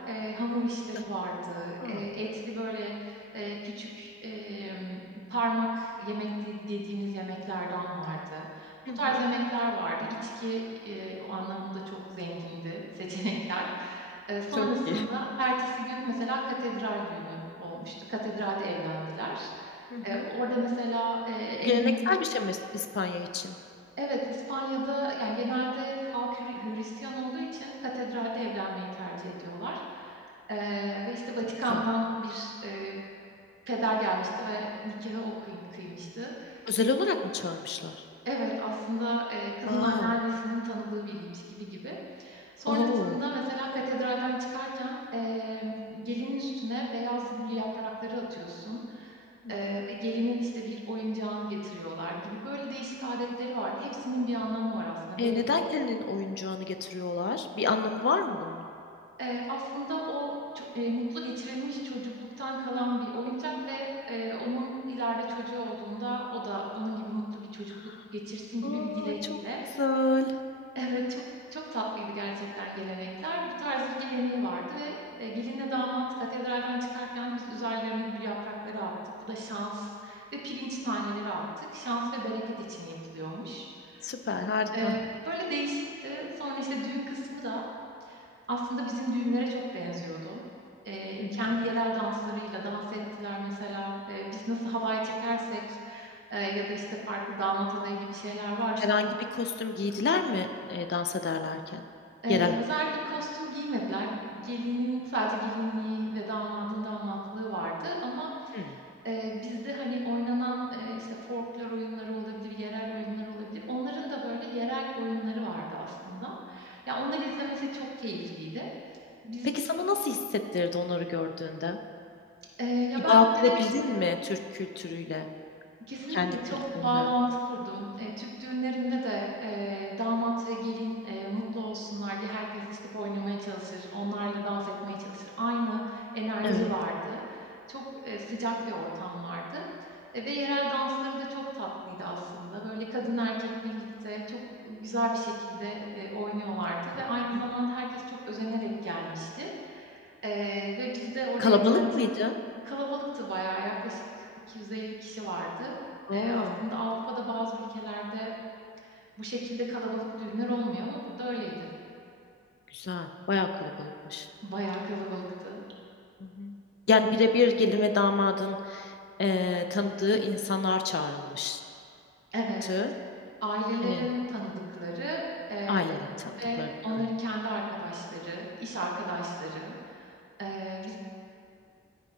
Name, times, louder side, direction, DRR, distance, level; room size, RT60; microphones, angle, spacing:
voice 1, 0.1-5.0 5.3-22.0 24.0-33.0 33.7-36.6 38.2-49.2 49.5-55.6 59.2-67.7 68.1-69.6 70.7-71.2 71.5-78.9 79.2-83.7 83.9-84.0 84.3-84.4 84.7-87.7 88.1-88.2 88.5-90.4 90.8-98.8 102.2-118.7 119.2-119.5 122.6-123.5 125.9-139.6 140.1-151.9 152.7-155.7 156.1-158.3 159.2-161.7 164.4-165.6 172.3-172.7 173.4-176.0 176.4-180.1 180.4-181.0, right 1 dB, 60° right, -2 dB, 1.1 m, -33 dB
voice 2, 8.9-9.2 14.6-15.0 19.9-20.3 21.6-23.6 31.7-31.8 36.7-38.0 39.7-40.1 42.7-43.2 49.4-49.8 54.2-54.3 55.2-58.6 67.9-68.0 68.6-69.4 69.8-70.4 84.0-84.9 91.2-91.5 98.8-101.8 102.3-102.6 108.5-108.8 119.5-121.8 123.1-125.3 126.1-126.4 126.7-127.1 136.4-136.7 147.3-147.5 151.4-152.3 156.1-156.6 162.7-164.3 166.2-166.5 166.9-171.6 172.7-172.9 173.8-174.1 175.7-177.0, left 4 dB, 60° left, 7 dB, 0.4 m, -28 dB
12.0 x 4.5 x 2.7 m, 2.5 s
head